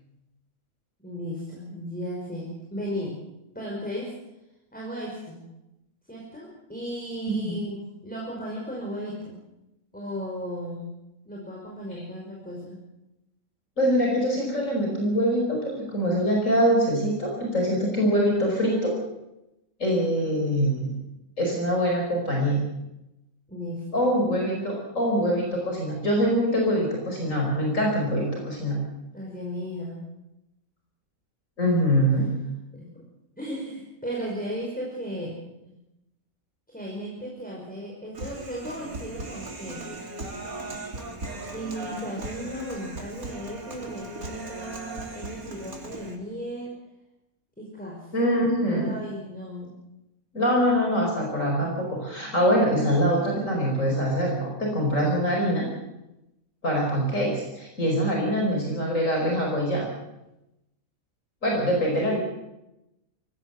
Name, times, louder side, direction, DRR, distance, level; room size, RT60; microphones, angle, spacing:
voice 1, 1.0-3.1 3.5-4.1 4.7-5.5 6.1-9.4 9.9-10.9 11.3-12.8 23.5-24.1 29.1-30.0 32.7-32.9 33.4-35.3 36.7-39.8 41.5-46.7 47.6-48.1 48.7-49.7, equal, 5° left, -3 dB, 5.4 m, -35 dB
voice 2, 7.3-7.6 13.8-18.9 19.8-20.9 21.4-22.6 23.9-28.8 31.6-32.3 48.1-48.9 50.3-55.7 56.6-59.9 61.4-62.2, equal, 65° left, 0 dB, 5.4 m, -24 dB
Human voice, 38.1-46.2, right 2 dB, 85° right, 3.8 m, -38 dB
23.0 x 17.0 x 7.9 m, 0.92 s
omnidirectional pair, 1.5 m